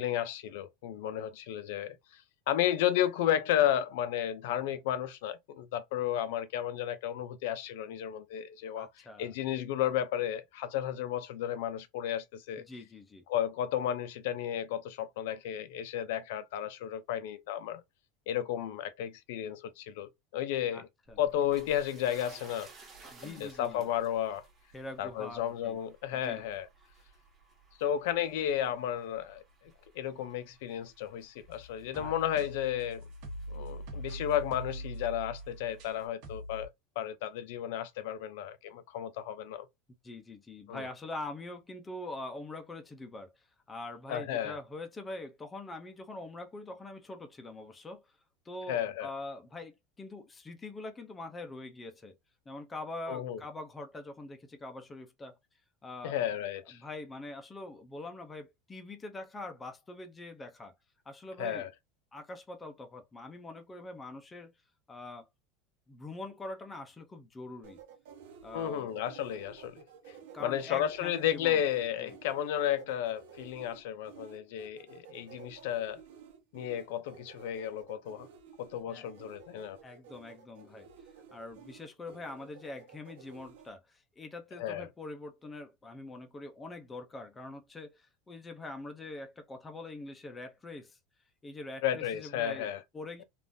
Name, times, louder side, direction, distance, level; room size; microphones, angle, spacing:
voice 1, 0.0-2.2 2.5-12.6 13.3-17.8 18.3-20.9 21.2-22.7 23.2-24.4 25.0-26.7 27.8-33.1 33.5-36.7 37.0-39.7 40.7-40.9 44.1-44.6 48.7-49.1 53.1-53.4 56.0-56.8 61.4-61.7 68.5-69.8 70.4-76.0 76.5-78.3 78.6-79.8 84.6-84.9 91.8-92.8, left 11 dB, 70° left, 0.5 m, -33 dB
voice 2, 8.8-9.3 12.6-13.2 20.7-21.2 23.1-23.9 24.7-25.8 26.1-26.5 31.9-32.4 40.0-48.1 48.5-52.2 52.5-55.4 55.8-56.2 56.7-60.7 61.1-61.7 62.1-64.5 64.9-65.3 65.9-67.8 68.4-68.9 70.3-71.6 72.0-72.2 78.9-79.1 79.8-80.9 81.3-91.0 91.4-92.7 92.9-93.2, left 2 dB, 10° left, 0.5 m, -44 dB
sound 1, 21.1-36.1, right 4 dB, 20° right, 1.0 m, -58 dB
sound 2, 31.4-35.9 36.2-36.7, equal, 50° right, 1.0 m, -43 dB
sound 3, 67.6-83.7, right 7 dB, 90° right, 0.8 m, -53 dB
3.5 x 2.4 x 2.6 m
supercardioid pair, 180°, 0 cm